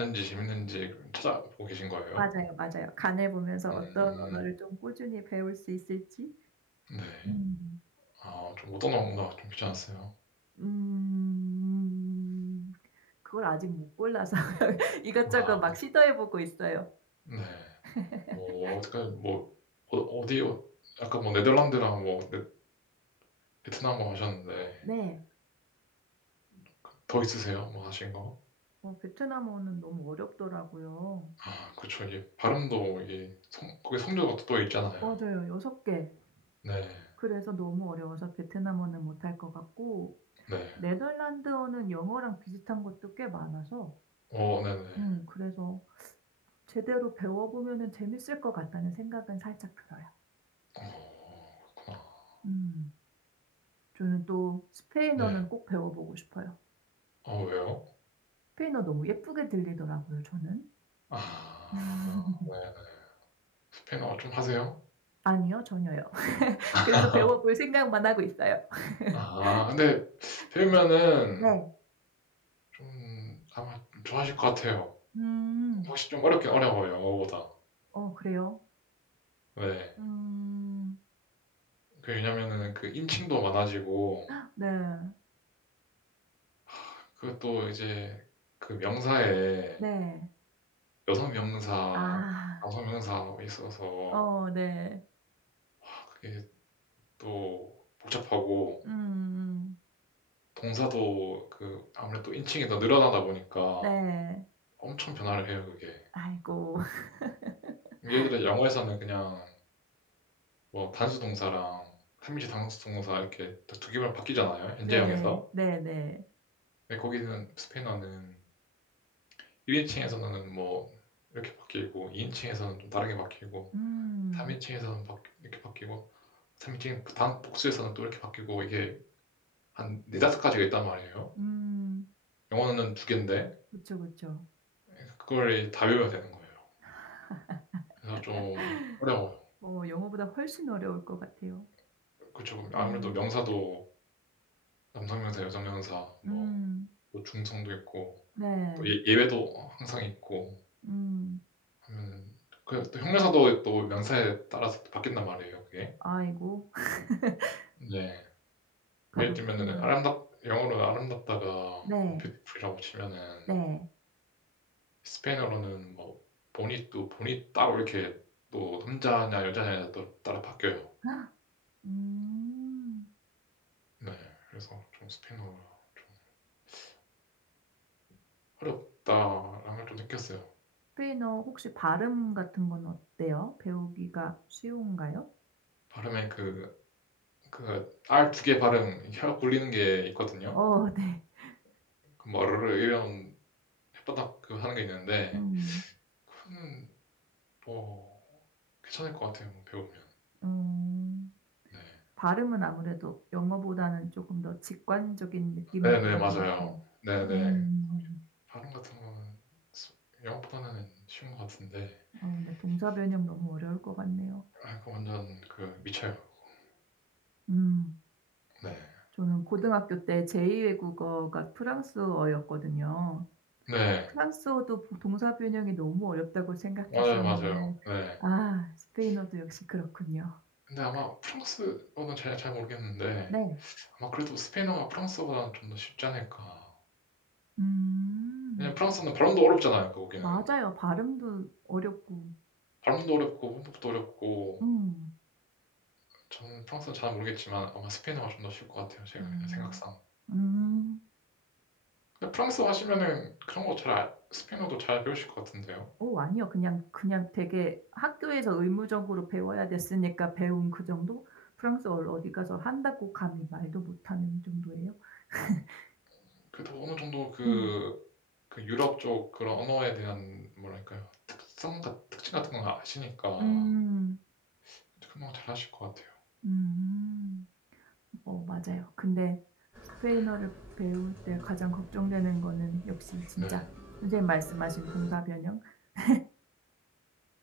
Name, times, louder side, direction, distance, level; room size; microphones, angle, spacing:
voice 1, 0.0-2.2 3.7-4.4 6.9-7.4 8.2-10.1 15.3-15.6 17.3-17.7 18.3-19.4 19.9-20.5 20.9-22.4 23.7-24.8 26.5-26.6 27.1-28.3 31.4-35.2 36.6-37.1 40.5-40.8 44.3-45.0 50.7-52.2 55.2-55.4 57.2-57.8 61.1-63.1 63.9-64.7 66.7-67.2 69.1-71.4 72.8-74.9 75.9-77.5 79.6-79.9 82.0-84.3 86.7-88.2 88.6-89.8 91.1-92.2 92.6-94.2 95.8-96.4 97.2-97.6 98.0-98.8 100.6-103.9 104.8-106.0 108.0-109.5 110.7-111.9 112.2-113.5 113.8-115.4 116.9-118.4 119.7-120.9 121.3-121.4 121.7-123.6 124.3-125.1 125.4-125.5 125.8-126.0 126.6-128.9 129.8-131.3 132.5-133.5 135.0-136.6 138.0-139.4 142.3-143.8 144.9-146.5 147.3-148.1 148.8-150.5 151.9-152.3 152.7-155.9 157.8-158.2 159.2-160.2 160.4-161.9 162.5-163.5 165.0-166.1 166.5-168.1 168.5-170.9 174.0-174.8 175.2-175.6 176.7-176.9 178.6-178.7 179.1-180.4 185.9-186.7 187.5-190.6 192.2-193.3 194.1-195.9 196.3-196.9 197.7-198.1 198.8-200.0 201.7-202.0 205.8-206.7 207.0-207.5 208.5-209.3 209.7-209.9 210.2-211.9 214.6-216.5 218.6-219.0 223.7-224.1 226.9-228.2 230.7-233.3 233.6-233.7 234.0-236.7 238.6-240.4 242.8-244.6 246.3-249.9 252.3-254.0 254.3-255.2 255.5-255.9 266.5-267.9 268.5-271.1 271.6-271.9 272.2-273.6 274.7-274.8 275.1-276.1 283.4-283.6, left 2 dB, 45° left, 0.6 m, -31 dB
voice 2, 2.2-6.3 7.2-7.8 10.6-12.7 13.2-16.8 17.8-18.4 18.6-18.8 24.8-25.2 28.8-31.3 35.0-36.1 37.2-40.1 40.8-42.9 43.2-43.9 45.0-46.1 46.7-49.6 49.9-50.1 52.4-52.9 54.0-54.6 54.9-56.5 58.6-60.6 61.7-62.5 65.2-69.6 70.4-70.5 71.4-71.7 75.1-75.9 77.9-78.6 80.0-81.0 84.3-85.1 89.8-90.3 91.9-92.6 94.1-95.0 98.9-99.8 103.8-104.4 106.1-107.7 108.1-108.3 114.8-116.2 123.7-124.6 131.4-132.1 133.9-134.4 136.8-137.6 138.1-139.0 139.6-141.7 142.7-143.2 146.2-146.9 148.4-148.9 150.8-151.4 156.0-157.7 159.1-159.9 161.8-162.3 163.5-163.9 171.0-171.3 171.8-173.1 181.0-185.2 190.5-191.5 195.3-195.8 200.4-201.3 202.2-206.8 207.2-208.2 212.2-214.4 217.5-217.9 219.2-223.2 224.1-226.9 227.1-227.7 228.2-230.4 233.3-233.6 237.6-238.8 240.2-242.3 244.6-245.1 249.2-249.8 250.3-251.0 256.0-265.9 267.4-267.7 273.4-274.2 276.4-277.5 278.3-279.4 280.0-280.5 280.8-283.6 284.0-286.2, right 4 dB, 70° right, 0.3 m, -32 dB
sound 1, 279.7-285.2, equal, 10° right, 0.7 m, -49 dB
2.3 x 2.2 x 3.1 m
head